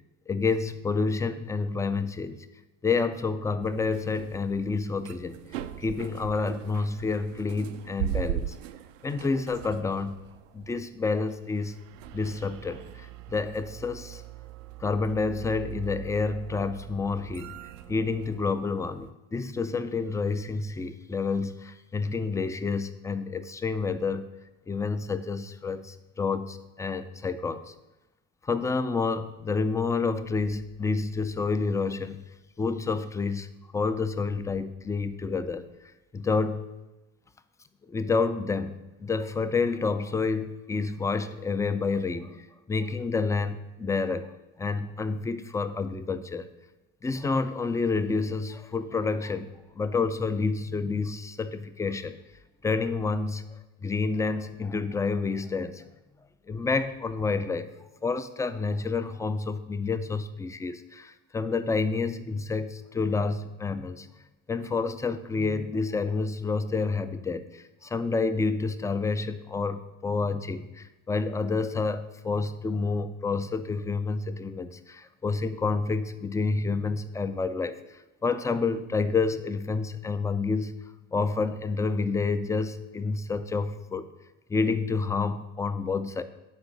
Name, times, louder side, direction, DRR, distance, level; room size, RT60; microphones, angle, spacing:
voice 1, 0.3-2.5 2.8-5.4 5.8-8.6 9.0-10.2 10.5-11.8 12.1-14.2 14.8-17.5 17.9-24.3 24.7-27.7 28.4-32.2 32.6-33.5 33.7-35.7 36.1-36.7 37.9-44.3 44.6-46.5 47.0-52.2 52.6-53.4 53.8-55.8 56.5-57.7 58.0-64.1 64.5-77.8 78.2-80.8 81.1-84.1 84.5-86.2, left 4 dB, 10° left, 12 dB, 0.3 m, -29 dB
sound 1, 3.6-19.1, right 11 dB, 85° right, 0.5 m, -40 dB
6.4 x 4.7 x 6.4 m, 1.0 s
hypercardioid pair, 80°, 38 cm